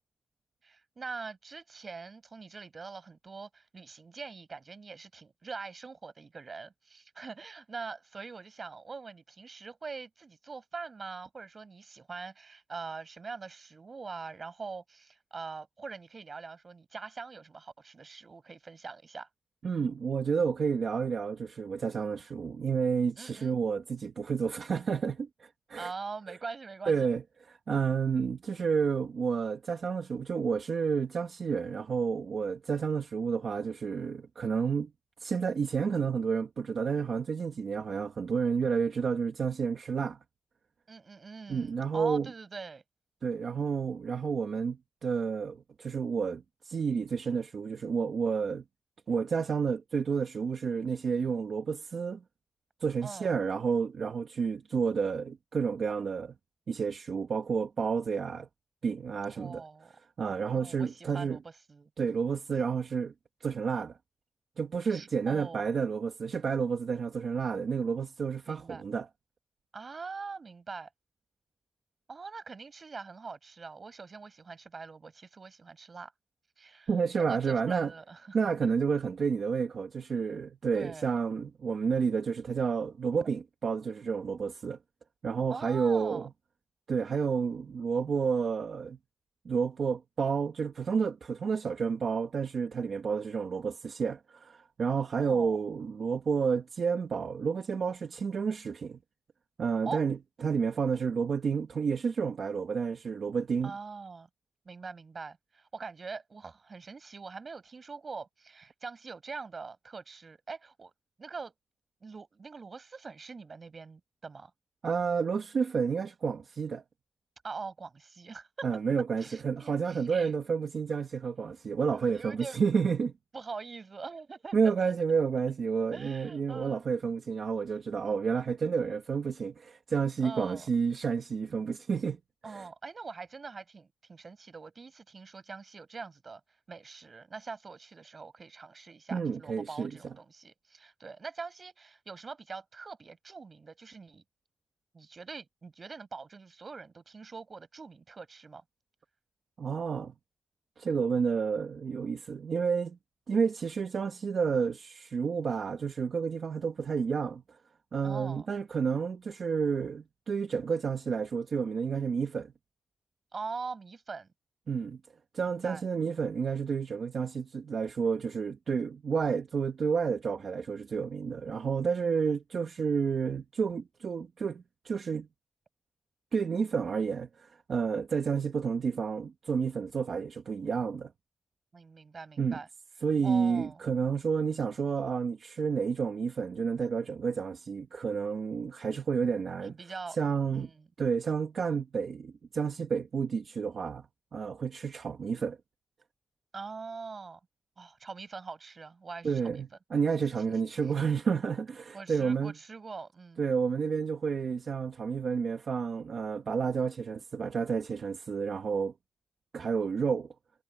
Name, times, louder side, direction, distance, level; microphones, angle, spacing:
voice 1, 0.6-19.3 23.2-23.5 25.8-27.1 40.9-42.8 53.0-53.3 59.3-59.9 60.5-62.2 64.9-65.7 68.5-68.8 69.7-70.9 72.1-76.1 76.6-76.9 77.2-78.7 80.7-81.1 85.5-86.3 95.0-95.6 99.8-100.0 103.6-104.3 104.6-110.9 111.2-111.5 112.0-114.5 117.4-118.7 119.2-120.3 121.9-122.6 123.3-124.9 125.9-126.9 130.2-130.7 132.4-136.4 136.7-144.2 144.9-148.6 158.0-158.5 163.3-164.3 165.4-165.8 181.7-182.7 183.2-183.8 189.6-190.2 190.5-190.8 196.5-197.4 197.8-199.6 200.3-200.5 201.0-201.3 201.9-203.5, right 4 dB, 40° right, 6.8 m, -43 dB
voice 2, 19.6-25.9 26.9-34.9 35.2-40.2 41.5-42.3 43.2-48.6 49.1-52.2 52.8-56.3 56.7-58.5 58.8-59.6 60.2-61.4 62.0-63.1 63.4-64.0 64.6-69.1 76.9-77.9 78.3-84.8 85.2-86.3 86.9-89.0 89.4-99.0 99.6-103.7 114.8-116.8 118.6-123.1 124.5-132.2 132.5-132.7 139.1-140.1 149.6-150.1 150.8-153.0 153.3-157.6 157.9-162.5 164.7-165.0 165.3-175.3 176.3-181.1 182.4-182.6 183.0-189.7 190.1-190.7 191.0-194.0 194.3-195.6 199.2-202.5 203.4-208.9 209.5-210.3, right 6 dB, 65° right, 1.6 m, -30 dB
wide cardioid pair, 150°, 0 cm